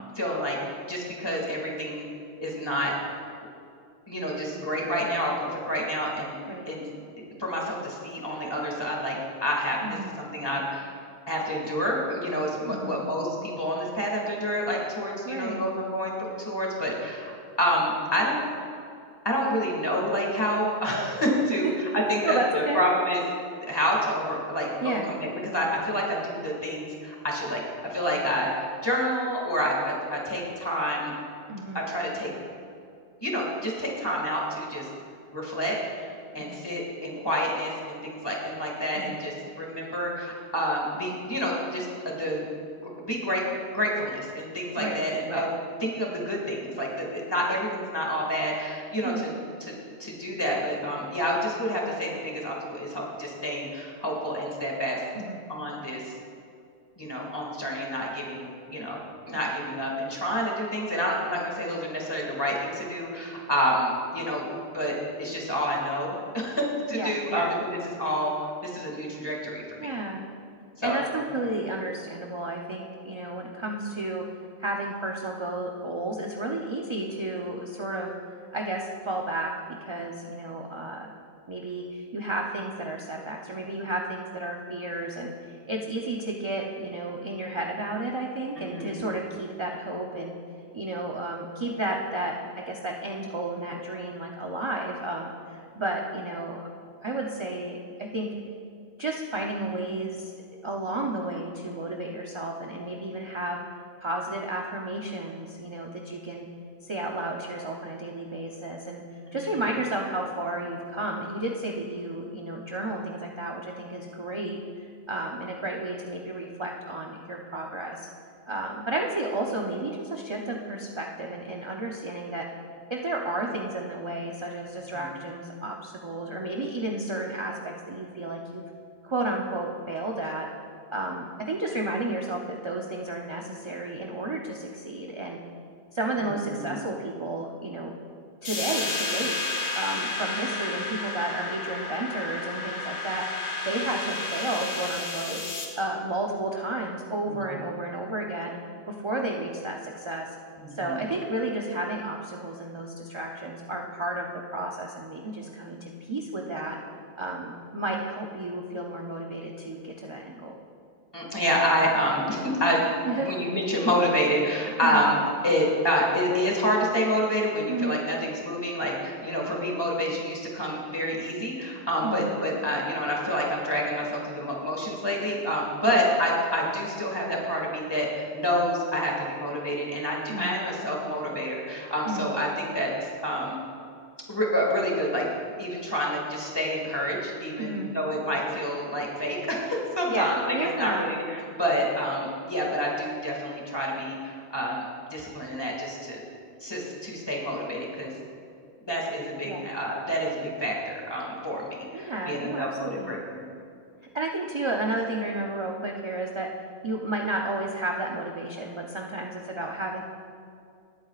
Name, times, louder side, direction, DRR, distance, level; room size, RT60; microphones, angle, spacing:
voice 1, 0.1-0.6 0.9-2.1 2.4-2.9 4.1-6.3 6.7-6.8 7.4-9.1 9.4-9.8 10.2-10.9 11.3-16.1 16.5-17.3 17.6-18.4 19.2-23.2 23.6-31.1 31.7-32.3 33.2-34.9 35.3-36.1 36.3-42.4 42.8-43.4 43.7-45.5 45.8-49.3 49.6-55.0 55.5-56.0 57.0-67.5 68.0-69.9 70.8-71.1 88.6-89.0 109.3-109.6 124.9-125.0 136.2-136.7 147.3-147.4 150.6-151.0 161.1-162.8 163.2-165.1 165.4-182.9 183.2-183.6 184.3-185.3 185.6-194.8 195.1-196.2 196.6-198.1 198.8-203.4, equal, 20° left, -2 dB, 1.9 m, -28 dB
voice 2, 9.8-10.1 12.7-13.1 15.2-15.6 21.5-21.6 22.2-22.9 24.8-25.1 31.5-31.8 36.4-36.6 39.0-39.1 44.8-45.0 45.3-45.5 49.0-49.2 55.1-55.4 59.3-59.4 66.9-67.5 69.8-70.2 70.8-74.3 74.6-78.1 78.5-79.5 79.8-81.1 81.5-90.3 90.7-96.7 97.0-98.3 99.0-100.3 100.6-103.6 104.0-106.5 106.8-109.0 109.3-114.6 115.1-118.1 118.5-122.5 122.9-128.6 129.0-130.5 130.9-135.4 135.9-137.9 138.4-143.2 143.6-145.4 145.8-148.6 148.9-150.3 150.7-156.8 157.2-160.6 163.1-163.3 164.8-165.1 167.7-168.0 172.0-172.2 175.9-176.1 180.3-180.5 182.1-182.3 187.6-187.9 190.1-191.1 199.4-199.7 201.9-203.2 204.1-206.5 206.8-210.0, right 2 dB, 30° right, 0 dB, 0.6 m, -32 dB
sound 1, 138.4-145.6, left 3 dB, 85° left, 1.6 m, -31 dB
19.0 x 8.9 x 2.4 m, 2.4 s
omnidirectional pair, 1.2 m